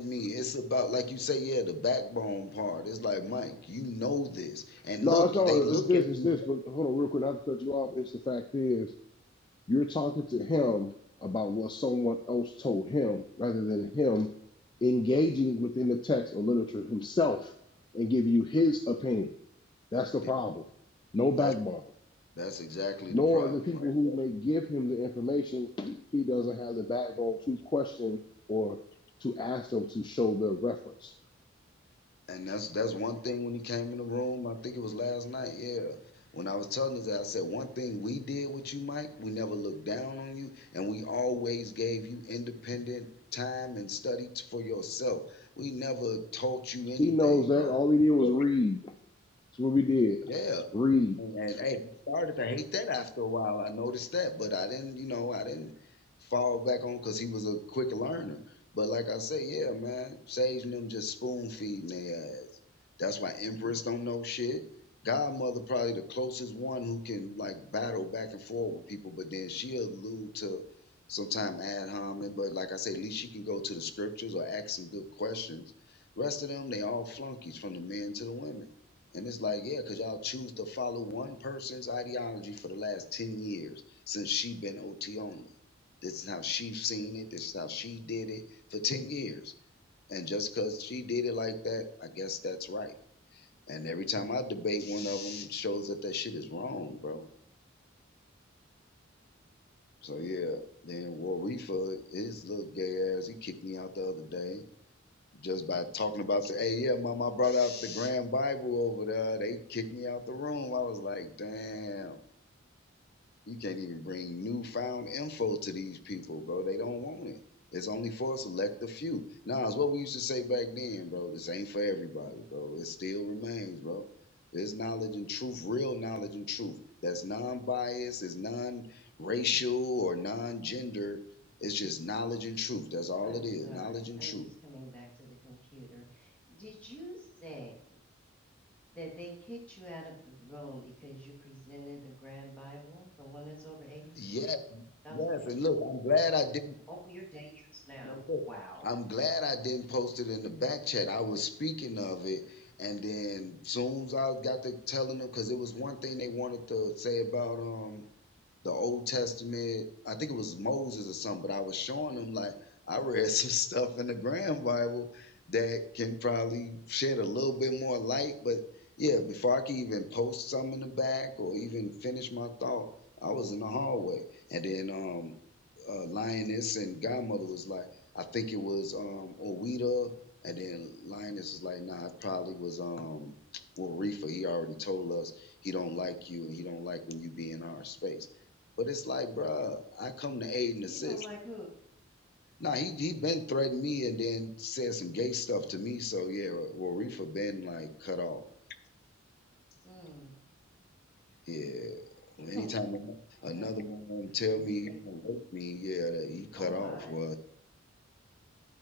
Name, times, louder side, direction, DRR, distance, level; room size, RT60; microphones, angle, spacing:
voice 1, 0.0-6.5 20.2-20.3 21.4-21.5 22.4-24.2 32.3-36.0 36.3-43.1 43.3-47.7 48.2-48.3 50.3-50.7 51.2-55.7 56.2-58.4 58.7-62.5 63.0-64.6 65.0-70.6 71.1-75.7 76.2-78.7 79.1-83.8 84.1-85.4 86.0-88.4 88.7-89.5 90.1-92.9 93.7-97.3 100.0-104.6 105.3-112.2 113.5-117.4 117.7-124.1 124.5-126.8 127.0-131.2 131.6-134.5 144.2-144.8 145.1-146.8 148.0-148.5 148.8-158.0 158.6-162.5 162.9-168.6 169.0-172.9 173.2-174.2 174.5-175.3 175.8-177.9 178.1-180.1 180.4-188.2 188.8-191.3 192.6-198.4 201.5-202.0 202.4-203.2 203.4-207.3, left 3 dB, 50° left, 11 dB, 0.7 m, -34 dB
voice 2, 5.0-8.9 9.7-10.9 11.2-14.3 14.8-17.5 17.9-19.3 19.9-20.6 21.1-21.8 23.1-28.2 28.5-28.8 29.2-31.1 47.0-48.9 49.5-50.3 50.7-51.2, left 2 dB, 25° left, 8 dB, 0.3 m, -28 dB
voice 3, 133.2-137.9 138.9-144.1 145.0-145.5 146.9-148.9 190.9-191.7 199.8-200.3 202.5-202.7 203.4-203.7 204.5-205.0 206.6-207.2, equal, 5° left, -3 dB, 2.5 m, -47 dB
10.5 x 8.9 x 3.1 m, 0.71 s
head